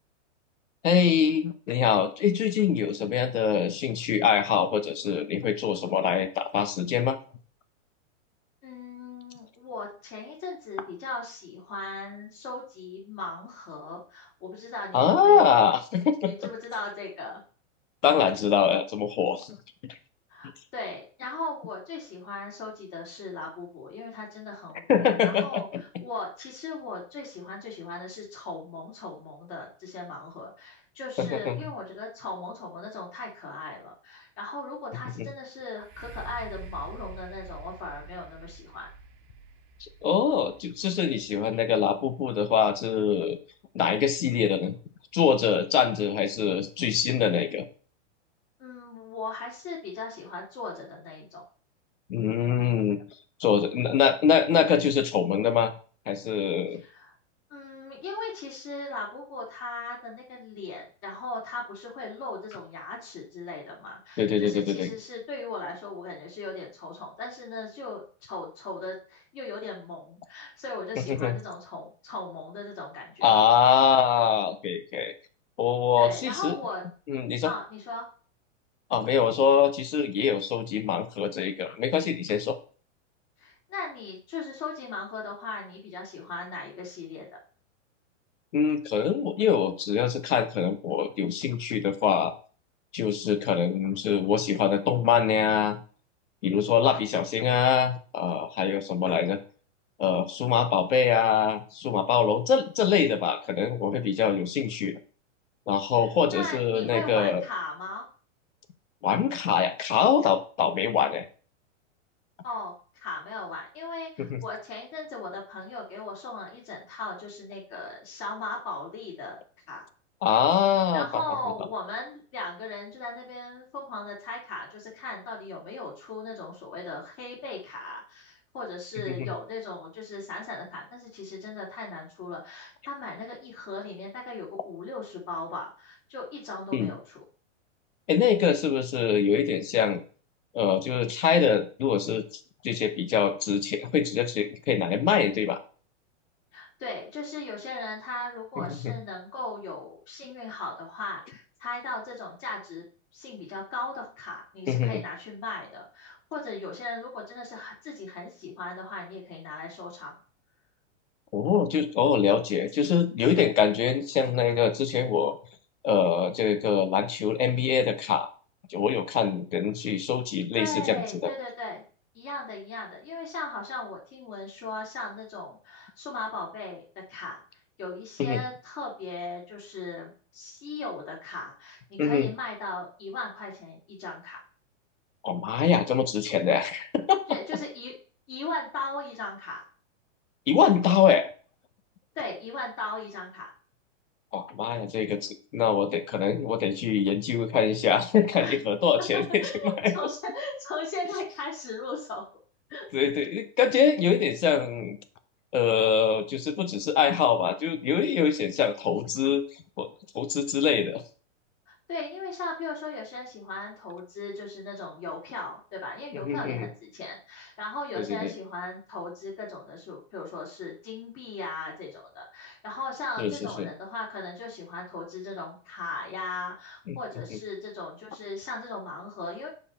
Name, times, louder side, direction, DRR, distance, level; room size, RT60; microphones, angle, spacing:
voice 1, 0.8-7.2 14.9-16.3 18.0-19.6 24.9-26.0 31.2-31.6 35.2-35.3 39.8-43.4 43.7-44.8 45.1-47.7 52.1-53.0 53.4-55.7 56.1-56.8 64.2-64.9 71.0-71.4 73.2-75.1 75.6-76.6 77.1-77.5 78.9-82.6 88.5-92.3 92.9-95.8 96.4-99.4 100.0-105.0 105.7-107.4 109.0-111.3 114.2-114.4 120.2-121.2 129.1-129.3 136.7-136.9 138.1-140.0 140.5-142.2 142.6-145.6 148.6-149.0 154.7-155.0 161.3-165.4 165.8-168.3 168.7-171.3 178.2-178.4 182.0-182.3 185.2-187.2 190.5-191.3 194.3-200.0 202.9-205.0 205.5-209.4 209.8-209.9 210.1-211.0 216.1-216.7 218.0-218.3 223.2-223.7 226.9-227.0 227.3-227.4, left 8 dB, 75° left, 11 dB, 1.1 m, -24 dB
voice 2, 8.6-15.6 16.2-17.4 20.3-38.9 46.0-46.1 48.6-51.4 56.8-57.1 57.5-73.3 76.0-76.8 77.4-78.0 83.4-87.3 106.3-108.0 112.4-112.7 113.0-119.4 119.7-119.8 120.9-137.2 146.5-152.8 153.1-160.1 170.6-171.8 172.1-176.8 177.1-177.4 177.8-184.4 187.3-187.9 188.3-189.6 192.2-193.5 198.4-198.6 199.4-202.2 202.7-202.9 211.7-229.5, left 3 dB, 35° left, -2 dB, 4.1 m, -37 dB
sound 1, 35.8-43.5 44.2-44.3, right 4 dB, 40° right, 1.3 m, -46 dB
8.0 x 4.7 x 4.3 m, 0.39 s
hypercardioid pair, 145°, 37 cm